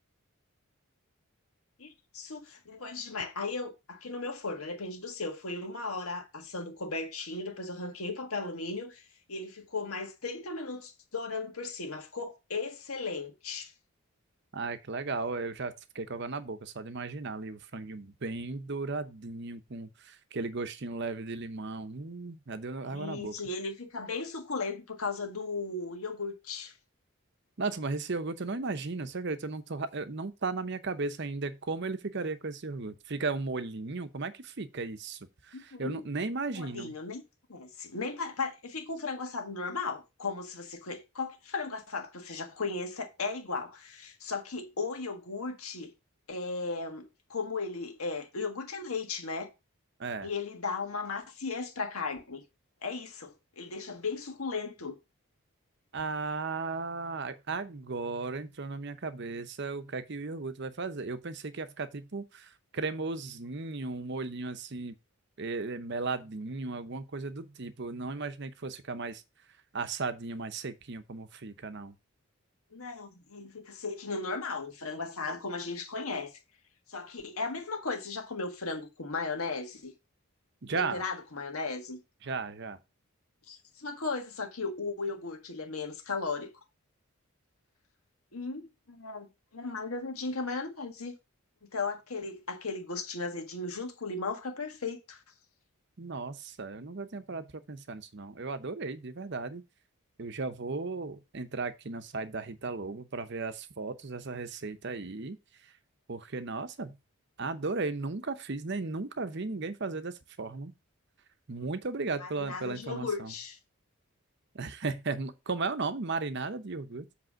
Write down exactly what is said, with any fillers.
Isso, depois de mais. Aí eu, aqui no meu forno, né, depende do seu. Foi uma hora assando cobertinho, depois eu arranquei o papel alumínio e ele ficou mais trinta minutos dourando por cima. Ficou excelente. Ai, que legal. Eu já fiquei com água na boca, só de imaginar ali o franguinho bem douradinho, com aquele gostinho leve de limão. Hum, já deu água na Isso, boca. e ele fica bem suculento por causa do iogurte. Nossa, mas esse iogurte eu não imagino, você acredita? Eu não tô, eu- não tá na minha cabeça ainda como ele ficaria com esse iogurte. Fica um molhinho? Como é que fica isso? Eu não- nem imagino. Molinho, nem parece. Nem pa- pa- Fica um frango assado normal, como se você conhe... Qualquer frango assado que você já conheça é igual. Só que o iogurte, é... como ele é. O iogurte é leite, né? E É. ele dá uma maciez pra carne. É isso. Ele deixa bem suculento. Ah, agora entrou na minha cabeça o que é que o iogurte vai fazer. Eu pensei que ia ficar tipo cremosinho, um molhinho assim, eh, meladinho, alguma coisa do tipo. Eu não imaginei que fosse ficar mais assadinho, mais sequinho como fica, não. Não, ele fica sequinho normal, o frango assado como a gente conhece. Só que é a mesma coisa. Você já comeu frango com maionese? Já, Temperado com maionese? já, já. Mesma coisa, só que o iogurte ele é menos calórico e é, é mais azedinho que a maionese. Então aquele, aquele gostinho azedinho junto com o limão fica perfeito. Nossa, eu nunca tinha parado para pensar nisso, não. Eu adorei, de verdade. Eu já vou entrar aqui no site da Rita Lobo para ver as fotos dessa receita aí. Porque, nossa, adorei. Nunca fiz, nem nunca vi ninguém fazer dessa forma. Muito obrigado pela, Marinado pela de informação. iogurte. Como é o nome? Marinada de iogurte?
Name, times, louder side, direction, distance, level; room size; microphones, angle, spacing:
voice 1, 1.8-13.7 22.8-26.7 35.5-36.0 36.5-37.2 37.5-45.9 46.3-49.5 50.2-52.4 52.8-55.0 72.7-76.3 76.9-79.9 80.7-82.0 83.5-86.5 88.3-89.3 89.5-91.1 91.7-95.2 112.2-113.6, left 4 dB, 75° left, 1.6 m, -36 dB
voice 2, 14.5-23.4 27.6-36.9 50.0-50.3 55.9-65.0 65.4-69.2 69.7-71.9 80.6-81.0 82.2-82.8 96.0-99.6 100.2-105.4 106.1-107.0 107.4-110.7 111.5-113.3 114.5-117.1, right 3 dB, 50° right, 0.7 m, -36 dB
7.8 x 3.4 x 6.2 m
head